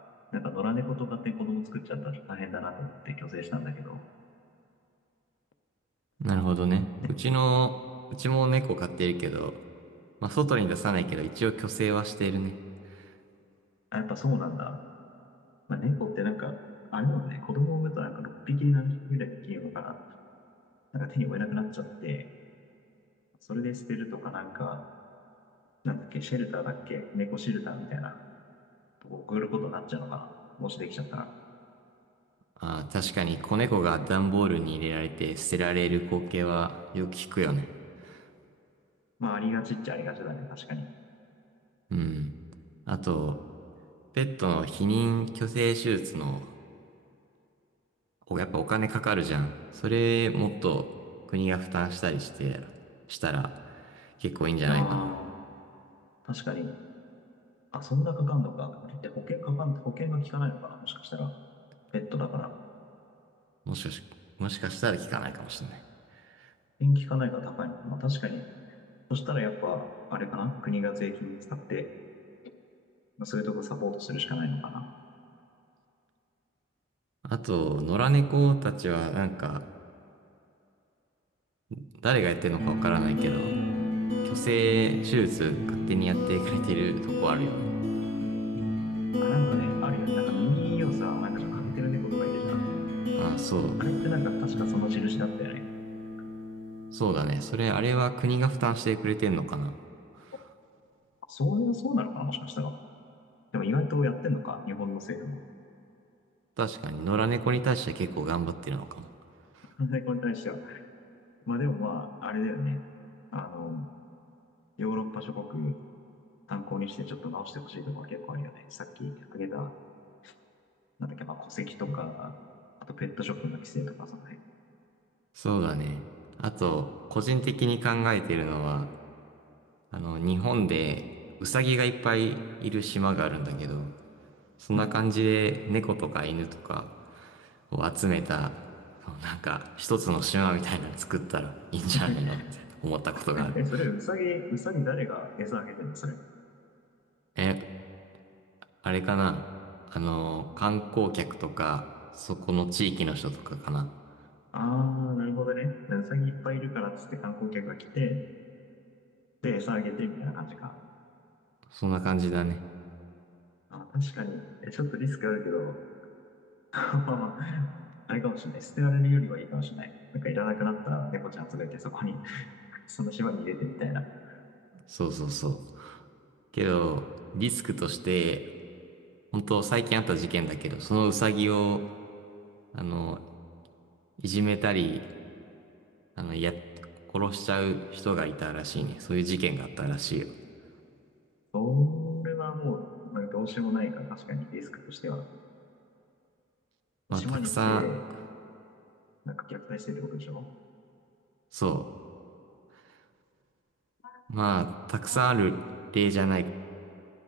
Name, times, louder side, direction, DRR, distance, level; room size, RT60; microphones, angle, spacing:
voice 1, 0.3-4.0 13.9-14.8 15.7-16.5 16.9-20.0 20.9-22.2 23.5-24.8 25.8-28.2 29.0-30.3 30.6-31.3 39.2-40.9 54.7-55.3 56.2-56.7 57.7-61.3 61.9-62.5 66.8-68.5 69.1-71.9 73.2-74.8 89.2-92.6 93.8-95.6 101.3-102.7 103.5-105.4 109.8-110.8 111.5-112.8 113.3-113.9 114.8-115.8 116.5-119.7 120.2-120.3 121.0-122.3 122.9-124.4 134.7-135.0 141.9-142.5 143.4-146.2 154.5-158.2 159.4-160.7 163.7-165.7 166.7-167.7 168.1-172.5 172.9-174.4 191.5-195.2 197.1-198.0 199.3-200.5 204.0-204.2 205.1-205.4, left 3 dB, 80° left, 8 dB, 0.5 m, -31 dB
voice 2, 6.2-7.7 8.1-9.5 10.2-12.5 32.6-37.7 38.1-38.2 41.9-42.3 42.9-43.4 44.1-46.5 48.3-50.9 51.3-52.6 53.1-53.5 54.2-55.1 63.7-64.0 64.4-65.8 77.2-79.6 81.7-83.5 84.2-87.7 93.2-93.8 96.9-99.8 106.6-109.1 125.4-126.0 126.4-128.9 129.9-131.0 131.4-133.9 134.7-136.9 137.2-137.3 137.7-138.6 139.0-142.4 142.8-143.5 147.4-147.6 148.8-149.4 149.9-151.8 152.2-153.9 161.7-162.6 174.9-176.0 176.5-178.4 179.3-181.8 182.7-183.2 184.2-185.0 186.2-186.6 187.1-190.3 197.1-197.3 197.5-197.9 201.5-201.8 204.3-205.6 205.9-206.5, right 5 dB, 80° right, 13 dB, 0.3 m, -28 dB
sound 1, 82.6-97.7, left 2 dB, 50° right, 2.2 m, -31 dB
16.0 x 10.5 x 2.4 m, 2.8 s
head